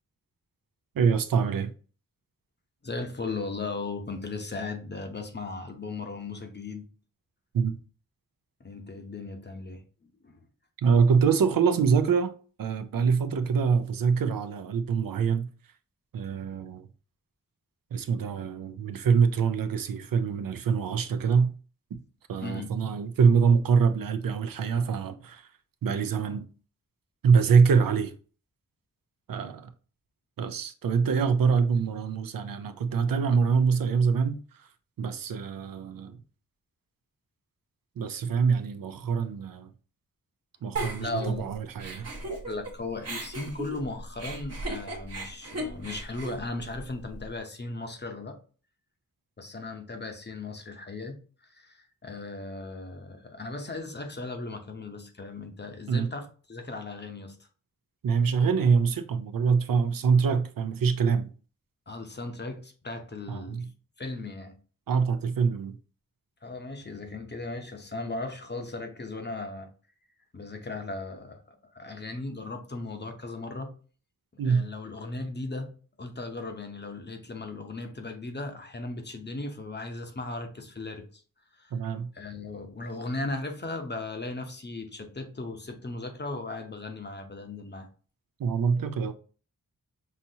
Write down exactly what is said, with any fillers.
ايه يا اسطى عامل ايه؟ زي الفل والله، وكنت لسه قاعد بسمع ألبوم مروان موسى الجديد. مم. انت إيه الدنيا بتعمل ايه؟ آه كنت لسه مخلص مذاكرة، آه بقالي فترة كده بذاكر على ألبوم معين. آه اسمه ده من فيلم ترون لاجاسي، فيلم من ألفين وعشرة كده. ف- امم فأنا الفيلم ده مقرب لقلبي أوي الحقيقة، فبقالي زمن بذاكر عليه. آه بس طب انت ايه اخبار ألبوم مروان موسى؟ يعني انا كنت بتابع مروان موسى ايام زمان، بس آه بس فاهم يعني مؤخرا، آه، مؤخرا مش لا هو بتابعه أوي الحقيقة. اقول لك، هو السين كله مؤخرا آه، مش مش حلو. انا مش عارف انت متابع سين مصري ولا لا، بس انا متابع سين مصري الحقيقة. آه، انا بس عايز اسالك سؤال قبل ما اكمل بس كلام. انت ازاي بتعرف تذاكر على اغاني يا اسطى؟ ما هي مش أغاني، هي موسيقى مجرد فاهم، ساوند تراك، فاهم، مفيش كلام. على الساوند تراكس بتاعت اه. الفيلم يعني. اه بتاعت الفيلم. اه ماشي، اذا كان كده ماشي، بس انا ما بعرفش خالص اركز وانا بذاكر على أغاني. جربت الموضوع كذا مرة. آه، مم. لو الأغنية جديدة قلت أجرب، يعني لو لقيت لما الأغنية بتبقى جديدة أحيانا بتشدني، فببقى عايز أسمعها وأركز في الليركس. تمام. آه، ولو أغنية أنا عارفها بلاقي نفسي اتشتت وسبت المذاكرة وقاعد بغني معاها بدندن معاها. اه منطقي أوي.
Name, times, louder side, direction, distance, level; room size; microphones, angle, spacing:
voice 1, 1.0-1.7 7.5-7.8 10.8-12.3 12.6-15.5 16.1-16.8 17.9-21.5 21.9-22.0 22.3-25.5 25.8-26.5 27.2-28.1 29.3-29.7 30.4-34.4 35.0-36.2 38.0-39.7 40.6-41.1 41.4-42.1 55.9-56.1 58.0-61.3 63.3-63.6 64.9-65.8 74.4-74.6 81.7-82.1 88.4-89.1, right 6 dB, 75° right, 0.6 m, -24 dB
voice 2, 2.8-6.9 8.6-10.4 22.4-22.7 41.0-41.5 42.0-48.4 49.4-57.5 61.9-63.7 64.0-64.6 66.4-69.7 70.3-73.7 74.4-75.7 76.0-81.2 81.5-81.8 82.1-87.9, left 3 dB, 30° left, 0.7 m, -37 dB
Giggle, 40.8-42.7 43.0-47.3, right 2 dB, 45° right, 1.0 m, -36 dB
5.8 x 2.8 x 2.7 m
wide cardioid pair, 100°, 34 cm